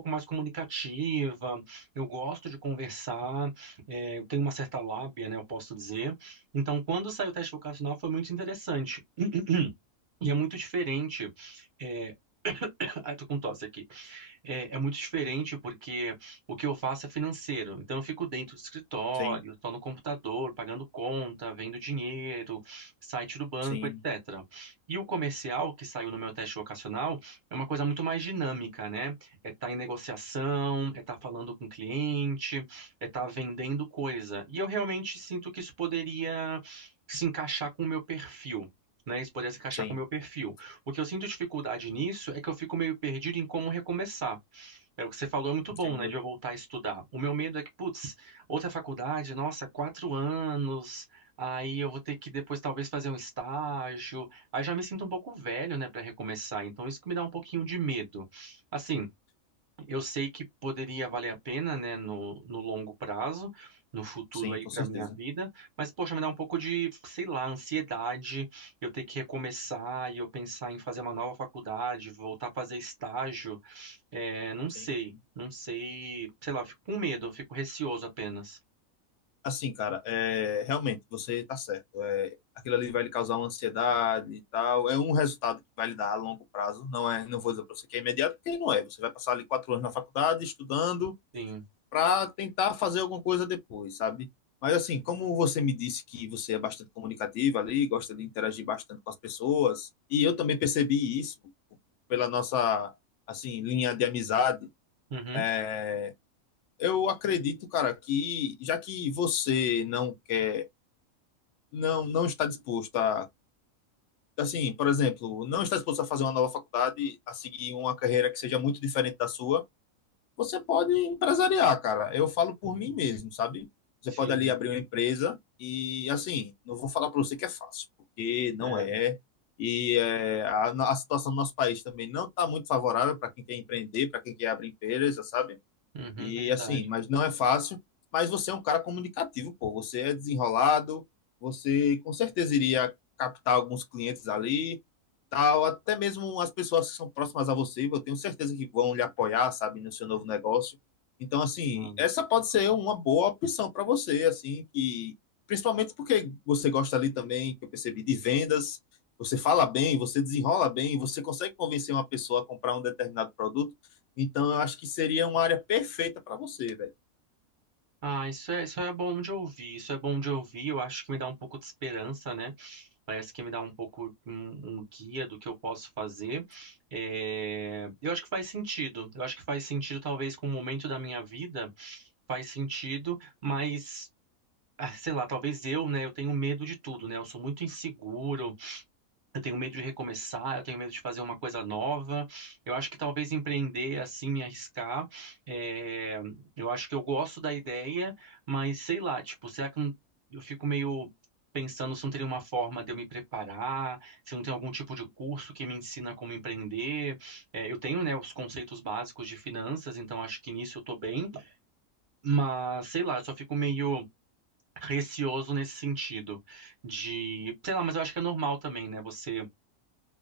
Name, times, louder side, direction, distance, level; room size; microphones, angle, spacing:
voice 1, 0.0-9.7 10.2-12.1 12.4-38.7 39.1-59.1 59.9-78.6 91.3-91.6 105.1-105.5 122.6-123.0 124.1-124.5 128.6-128.9 135.9-136.8 151.7-152.0 168.0-171.3 171.6-184.1 184.8-188.8 189.4-199.9 200.3-201.1 201.5-211.5 212.2-214.0 214.8-219.5, right 4 dB, 45° right, 0.7 m, -34 dB
voice 2, 64.3-65.1 74.8-74.9 79.4-82.4 82.6-91.1 91.9-94.3 94.6-101.3 102.1-102.9 103.3-104.7 105.3-106.1 106.8-110.7 111.7-113.3 114.4-119.6 120.4-123.7 124.0-127.8 128.2-129.2 129.6-135.6 136.2-137.8 138.1-141.0 141.4-142.9 143.2-144.8 145.3-150.7 151.2-155.1 155.5-158.8 159.2-163.7 164.2-166.9, left 8 dB, 65° left, 0.8 m, -29 dB
2.3 x 2.1 x 2.5 m
omnidirectional pair, 1.5 m